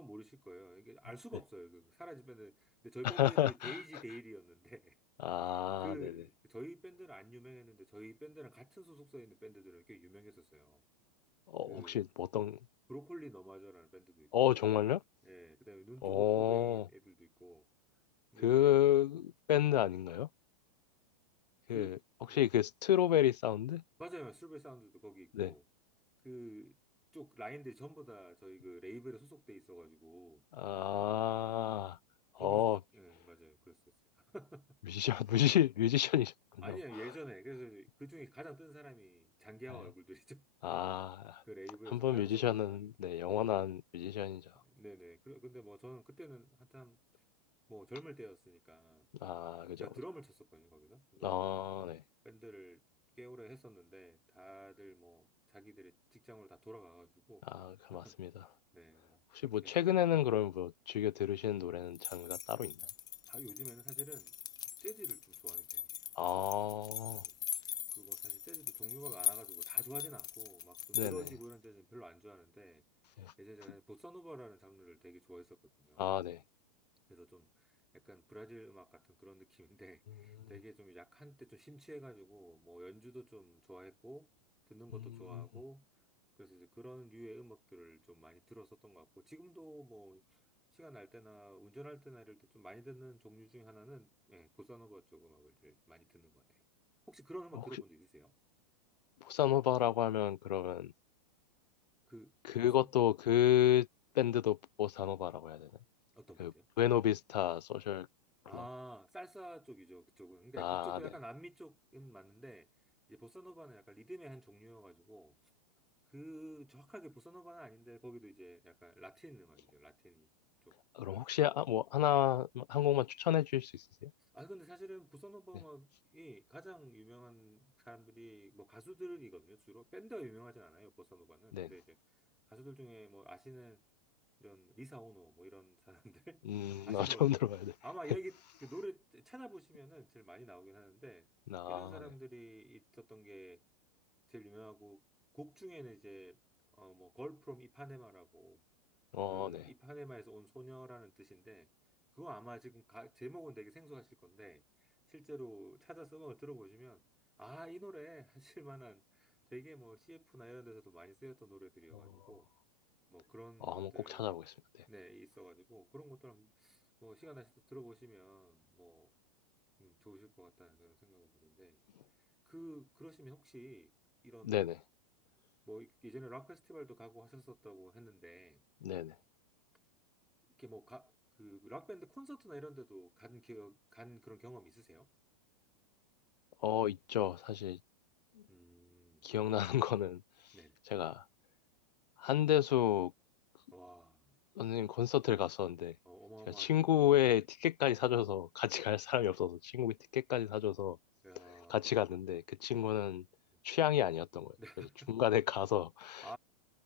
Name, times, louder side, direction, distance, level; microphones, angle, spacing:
voice 1, 0.0-5.0 5.4-10.8 11.7-12.1 12.9-14.6 15.2-17.7 18.3-18.8 21.7-21.9 22.3-22.4 24.0-25.6 26.2-26.8 27.1-30.5 32.4-32.7 32.9-33.8 34.3-34.8 36.6-40.5 41.4-42.9 43.3-43.6 44.6-47.0 47.7-49.4 49.8-51.3 52.2-52.8 53.2-57.4 57.9-58.2 58.7-59.2 59.6-59.7 63.3-64.3 64.8-65.9 67.2-67.4 67.6-72.8 73.4-76.1 77.1-77.5 77.9-84.3 84.7-85.9 86.4-90.2 90.7-96.4 97.1-98.3 102.1-102.3 102.7-102.9 106.2-106.7 108.5-112.7 113.1-115.4 116.1-120.3 120.7-120.8 124.3-132.0 132.5-133.8 134.4-136.4 136.9-137.4 137.8-141.3 141.7-143.6 144.3-145.0 145.3-146.4 146.8-148.6 149.3-151.7 152.2-154.6 155.1-157.0 157.4-162.5 163.1-164.2 164.9-169.1 169.8-171.8 172.5-173.9 174.2-174.7 175.7-178.6 180.6-181.1 181.4-185.1 188.5-189.3 190.5-190.8 193.7-194.4 196.1-196.9 201.2-202.0 204.6-205.1 206.2-206.4, right 1 dB, ahead, 5.5 m, -52 dB
voice 2, 3.2-3.8 5.2-6.2 11.5-12.6 14.3-15.0 16.0-16.8 18.4-20.3 21.7-22.0 22.3-23.8 25.3-25.5 30.5-32.0 32.4-32.8 34.9-36.8 40.6-41.4 41.9-44.4 49.2-49.9 51.2-52.0 57.4-58.5 59.3-62.8 66.2-67.2 70.9-71.2 73.2-73.3 76.0-76.4 84.9-85.4 99.2-100.9 102.4-103.9 104.1-105.7 106.4-108.1 108.5-108.6 110.6-111.0 120.9-124.1 131.5-131.7 136.4-137.7 141.5-142.0 149.1-149.7 163.6-164.5 174.4-174.8 178.8-179.1 186.6-187.8 189.2-190.2 190.8-191.2 192.2-193.1 194.6-196.0 196.5-201.0 201.7-203.2 203.6-206.4, left 12 dB, 90° left, 0.9 m, -32 dB
sound 1, 61.9-71.5, left 10 dB, 20° left, 0.8 m, -41 dB
supercardioid pair, 150°, 20 cm